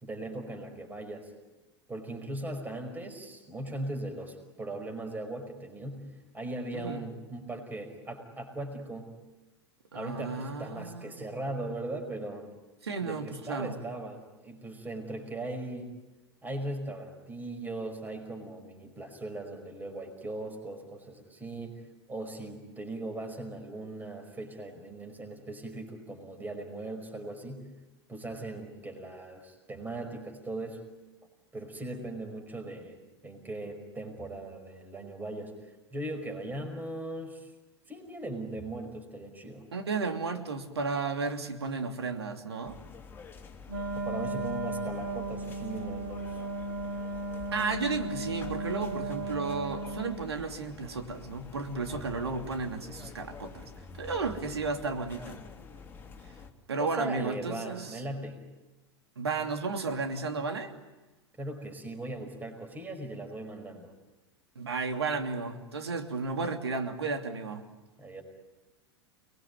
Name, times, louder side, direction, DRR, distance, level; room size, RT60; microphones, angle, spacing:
voice 1, 0.0-1.3 1.9-6.1 6.3-9.1 9.9-12.5 13.0-15.9 16.4-21.8 22.1-27.7 28.1-30.8 31.5-33.0 33.2-37.5 37.9-39.7 44.0-46.4 56.8-58.4 61.4-63.9 68.0-68.2, right 2 dB, 15° right, 4 dB, 5.2 m, -39 dB
voice 2, 6.7-7.0 9.9-11.1 12.8-13.8 39.7-42.8 47.5-53.7 54.0-55.4 56.7-58.0 59.2-60.7 64.5-67.6, right 4 dB, 70° right, 5 dB, 2.9 m, -33 dB
sound 1, 42.6-56.5, left 4 dB, 15° left, 3.1 m, -48 dB
Wind instrument woodwind instrument, 43.7-50.3, right 2 dB, 55° right, 3.7 m, -35 dB
29.5 x 21.5 x 9.4 m, 1.1 s
figure-of-eight pair, 90°, 14 cm